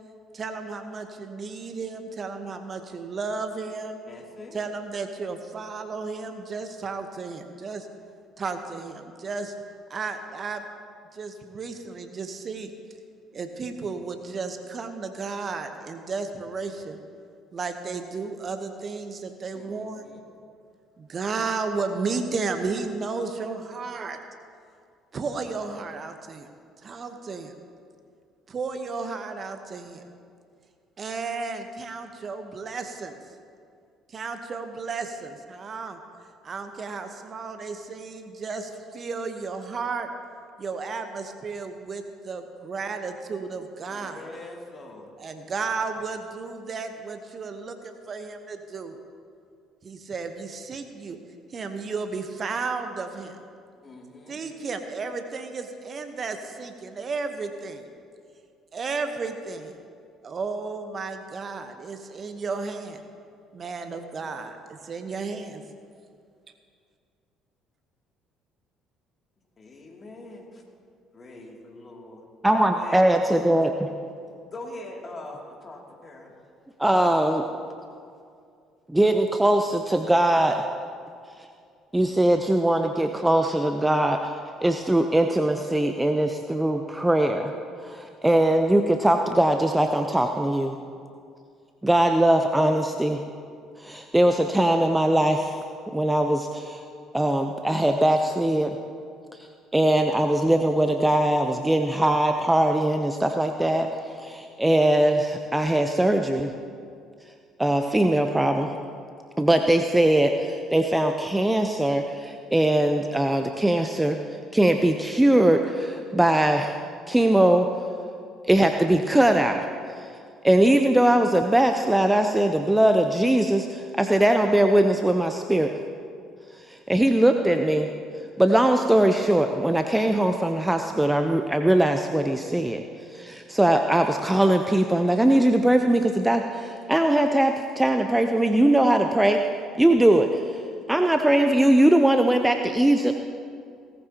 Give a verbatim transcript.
Tell him how much you need him. Tell him how much you love him. Tell him that you'll follow him. Just talk to him. Just talk to him. Just, I, I just recently just see if people would just come to God in desperation like they do other things that they want, God would meet them. He knows your heart. Pour your heart out to him. Talk to him. Pour your heart out to him. And count your blessings. Count your blessings. Huh? I don't care how small they seem. Just fill your heart, your atmosphere with the gratitude of God. And God will do that what you're looking for him to do. He said, if you seek you, him, you'll be found of him. Mm-hmm. Seek him. Everything is in that seeking. Everything. Everything. Oh, my God. It's in your hand, man of God. It's in your hands. Amen. Praise the Lord. I want to add to that. Go ahead, uh, talk to Karen. Um, getting closer to God. You said you want to get closer to God. It's through intimacy and it's through prayer. And you can talk to God just like I'm talking to you. God loves honesty. There was a time in my life when I was, um, I had backslid, and I was living with a guy. I was getting high, partying and stuff like that. And I had surgery, a female problem. But they said they found cancer, and uh, the cancer can't be cured by chemo. It had to be cut out. And even though I was a backslider, I said, the blood of Jesus, I said, that don't bear witness with my spirit. And he looked at me. But long story short, when I came home from the hospital, I, re I realized what he said. So I, I was calling people. I'm like, I need you to pray for me because the doctor, I don't have time to pray for me. You know how to pray. You do it. I'm not praying for you. You the one that went back to Egypt.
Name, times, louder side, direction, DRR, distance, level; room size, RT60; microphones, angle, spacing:
voice 1, 0.3-4.0 4.5-7.9 8.4-9.5 9.9-10.6 11.1-12.7 13.3-17.0 17.5-20.0 21.0-24.2 25.1-26.5 26.8-27.5 28.5-30.0 31.0-33.2 34.1-36.0 36.4-40.1 40.6-44.2 45.2-49.0 49.8-51.2 51.5-53.4 54.3-57.9 58.7-59.8 60.2-63.0 63.5-65.6, right 4 dB, 40° right, 7 dB, 1.1 m, -33 dB
voice 2, 4.1-4.6 19.5-20.2 43.9-45.1 53.8-54.4 69.6-70.6 71.1-72.3 72.7-73.0 74.5-76.3, left 2 dB, 35° left, 0 dB, 2.7 m, -42 dB
voice 3, 72.4-73.9 76.8-77.4 78.9-80.6 81.9-84.3 84.6-87.5 87.8-90.8 91.8-93.2 93.8-95.6 95.9-96.8 97.1-98.8 99.7-106.5 107.6-108.7 109.4-116.8 117.1-117.7 118.5-119.7 120.0-120.1 120.4-125.7 126.5-127.9 128.4-132.8 133.1-139.4 139.8-140.6 140.9-143.1, right 1 dB, 10° right, 5 dB, 0.7 m, -21 dB
18.0 x 14.0 x 2.9 m, 2.3 s
figure-of-eight pair, 50°, 0 cm